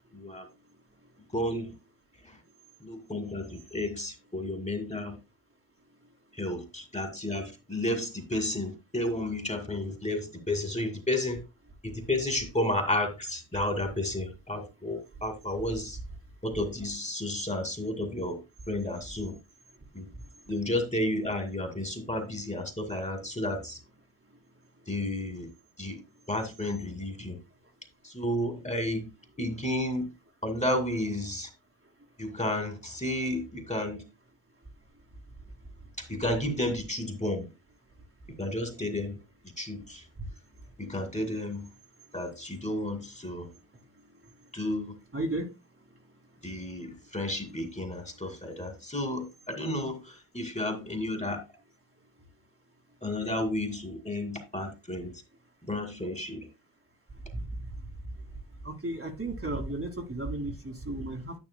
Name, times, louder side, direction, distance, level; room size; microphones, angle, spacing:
voice 1, 0.1-0.5 1.3-1.7 2.2-2.4 2.8-5.2 6.3-11.4 11.8-16.0 16.4-18.4 18.7-19.4 19.9-20.1 20.5-23.8 24.9-25.5 25.8-26.0 26.3-27.4 28.0-29.1 29.4-30.1 30.4-31.5 32.2-34.0 36.0-37.5 38.4-39.2 39.6-40.0 40.8-41.7 42.1-43.5 44.5-44.9 46.4-51.4 53.0-55.1 55.7-56.5, left 1 dB, 15° left, 2.2 m, -32 dB
voice 2, 45.1-45.4 57.3-57.4 58.6-61.3, right 2 dB, 30° right, 2.0 m, -34 dB
10.0 x 8.4 x 2.2 m
cardioid pair, 80°, 46 cm